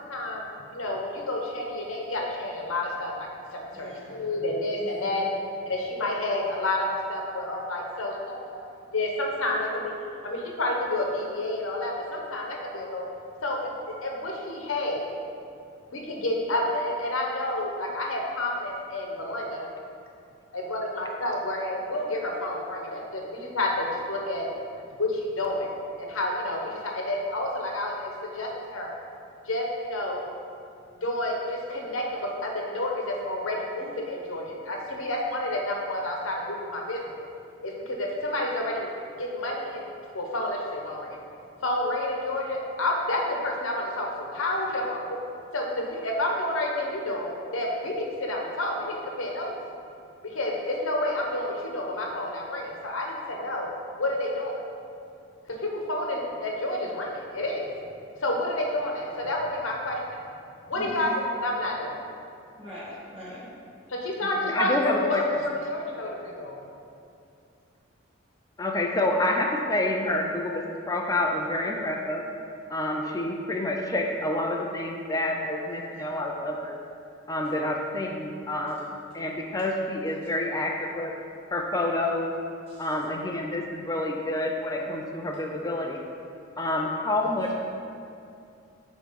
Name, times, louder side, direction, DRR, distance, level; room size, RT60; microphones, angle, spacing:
voice 1, 0.0-3.3 3.7-5.2 5.7-9.9 10.2-13.0 13.4-13.6 14.0-15.1 15.9-19.7 20.5-24.5 25.0-25.7 26.0-28.9 29.4-30.2 31.0-37.1 37.6-38.9 39.2-39.9 40.1-41.2 41.6-45.2 45.5-49.5 50.2-53.7 54.0-54.6 55.6-57.7 58.2-60.2 60.7-62.0 63.9-66.6, left 1 dB, 80° left, -1 dB, 1.0 m, -29 dB
voice 2, 3.7-4.2 4.8-5.2 20.2-20.3 60.7-61.2 62.6-63.5 75.9-76.0 82.7-82.9 86.6-86.8 87.4-87.6, left 1 dB, 30° right, -10 dB, 1.5 m, -43 dB
voice 3, 64.2-65.2 68.6-72.2 72.7-76.8 77.3-81.1 81.5-82.3 82.8-86.0 86.6-87.6, left 1 dB, 15° left, 1 dB, 0.4 m, -28 dB
7.7 x 3.2 x 5.2 m, 2.5 s
head